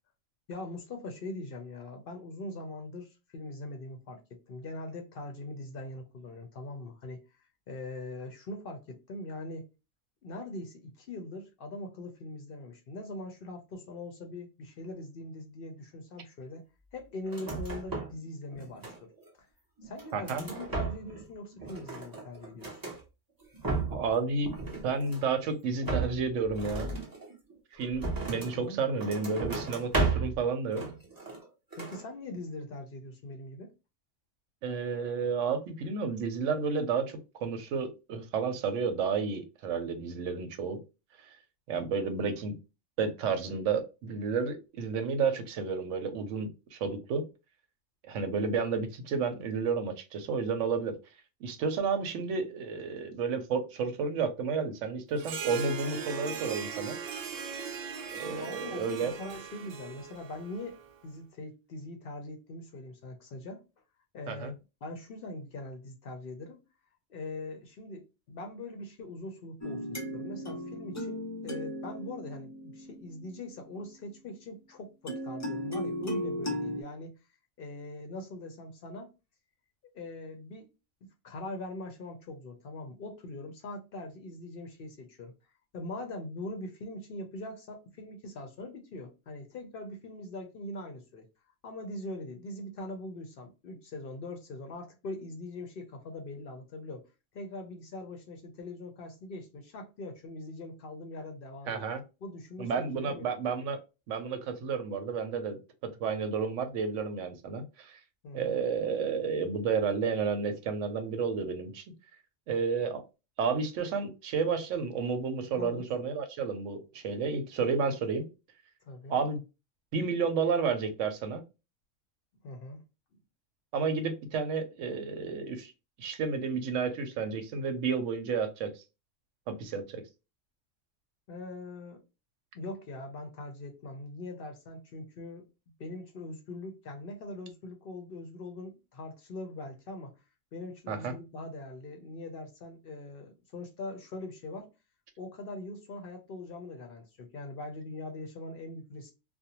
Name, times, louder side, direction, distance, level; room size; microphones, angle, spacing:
voice 1, 0.5-7.2 7.7-9.7 10.2-16.7 16.9-19.1 19.4-19.5 19.8-22.8 28.6-28.8 31.7-33.7 58.3-60.8 61.0-63.6 64.1-64.6 64.8-66.6 67.1-77.2 77.6-79.1 79.9-80.7 81.0-85.3 85.7-91.3 91.6-97.1 97.3-101.8 102.2-103.7 108.2-108.6 115.5-115.9 118.9-119.2 122.4-122.8 131.3-132.0 132.5-135.5 135.8-140.1 140.5-144.7 145.2-149.1, left 2 dB, 60° left, 0.7 m, -42 dB
sound 1, 17.3-18.2 18.5-19.3 19.8-21.2 21.5-23.0 23.4-24.1 24.4-25.4 25.8-28.6 29.0-30.4 30.7-31.5 31.7-32.0, right 3 dB, 20° right, 0.6 m, -34 dB
voice 2, 20.1-20.4 23.9-24.5 24.8-26.9 27.7-30.8 34.6-40.8 41.7-42.6 43.0-47.2 48.1-50.9 51.4-57.0 58.1-59.1 64.3-64.5 101.7-102.0 102.6-103.8 104.1-105.6 106.0-108.0 108.3-111.8 112.5-113.0 113.4-118.3 119.1-119.4 119.9-121.4 123.7-125.7 126.0-128.7 129.5-130.0 140.9-141.1, right 5 dB, 80° right, 0.9 m, -31 dB
Harp, 55.2-60.9, right 6 dB, 65° right, 0.7 m, -39 dB
sound 2, 69.6-73.9 75.1-76.8, equal, 20° left, 0.5 m, -36 dB
2.5 x 2.1 x 2.8 m
omnidirectional pair, 1.3 m